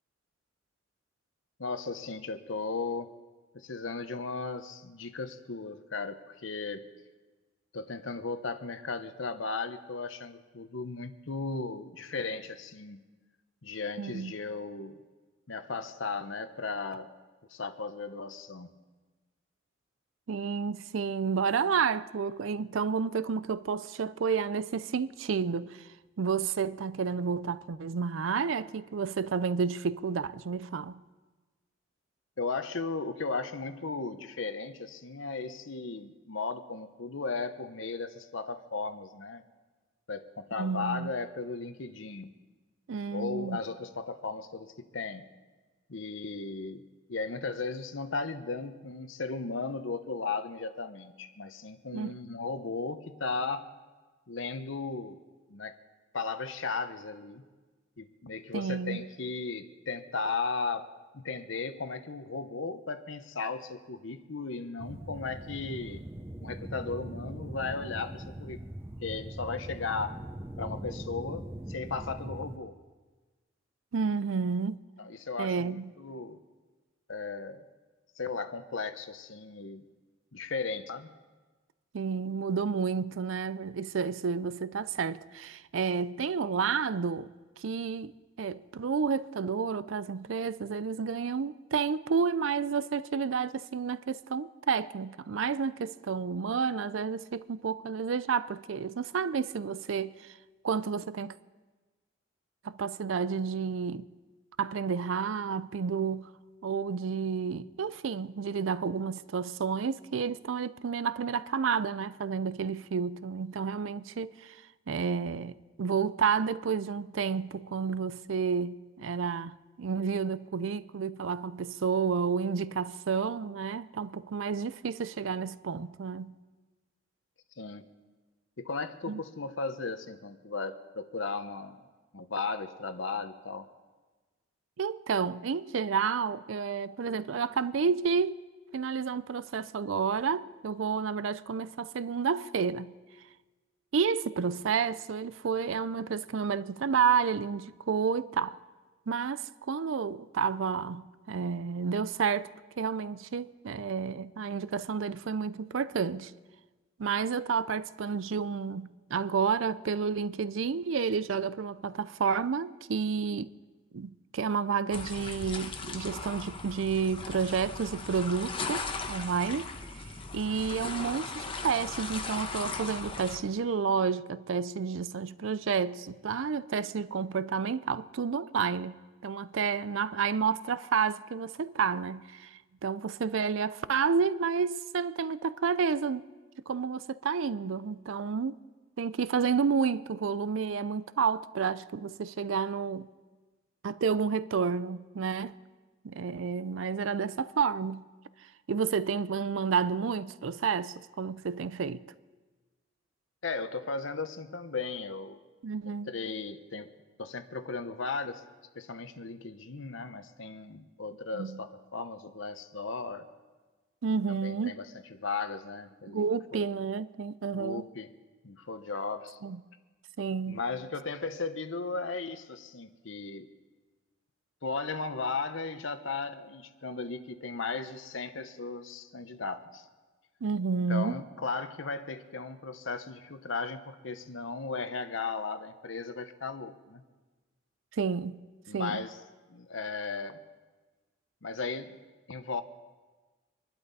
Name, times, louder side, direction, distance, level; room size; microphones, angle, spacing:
voice 1, 1.6-3.1 3.5-6.8 7.7-13.0 13.6-15.0 15.5-17.1 17.5-18.7 32.4-39.4 40.1-42.3 43.1-45.2 45.9-46.8 47.1-53.7 54.3-55.2 55.5-55.8 56.1-57.4 58.0-66.0 66.4-68.6 69.0-70.2 70.6-72.8 75.0-76.4 77.1-77.6 78.2-79.8 80.3-81.1 127.6-127.8 128.6-131.8 132.1-133.7 203.4-205.4 205.9-206.9 207.2-208.4 208.7-213.2 214.3-216.7 217.5-218.1 218.4-219.4 220.5-223.5 224.6-229.9 230.9-237.0 238.7-239.2 239.5-240.4 241.4-242.0 242.3-242.6, left 4 dB, 75° left, 0.9 m, -36 dB
voice 2, 14.0-14.3 20.3-25.9 26.2-31.0 40.6-41.1 42.9-43.6 51.9-52.2 58.5-59.0 73.9-74.8 75.4-75.9 81.9-87.3 87.6-100.3 100.6-101.4 102.6-104.0 104.6-106.3 106.6-114.6 114.9-115.5 115.8-126.3 129.1-129.2 134.8-138.4 138.7-142.9 143.9-148.6 149.1-152.5 152.8-156.3 157.0-163.5 163.9-169.7 170.3-186.2 186.7-188.6 189.0-193.1 193.8-195.6 196.0-198.0 198.7-202.0 205.6-206.1 211.3-211.6 214.0-214.8 216.1-217.8 219.4-219.6 220.2-220.6 230.4-231.2 237.9-238.4 238.7-239.0, right 6 dB, 90° right, 0.5 m, -30 dB
sound 1, 64.8-72.6, right 1 dB, 10° right, 0.5 m, -41 dB
sound 2, 164.9-173.4, left 4 dB, 25° left, 0.9 m, -38 dB
25.0 x 12.0 x 4.1 m
head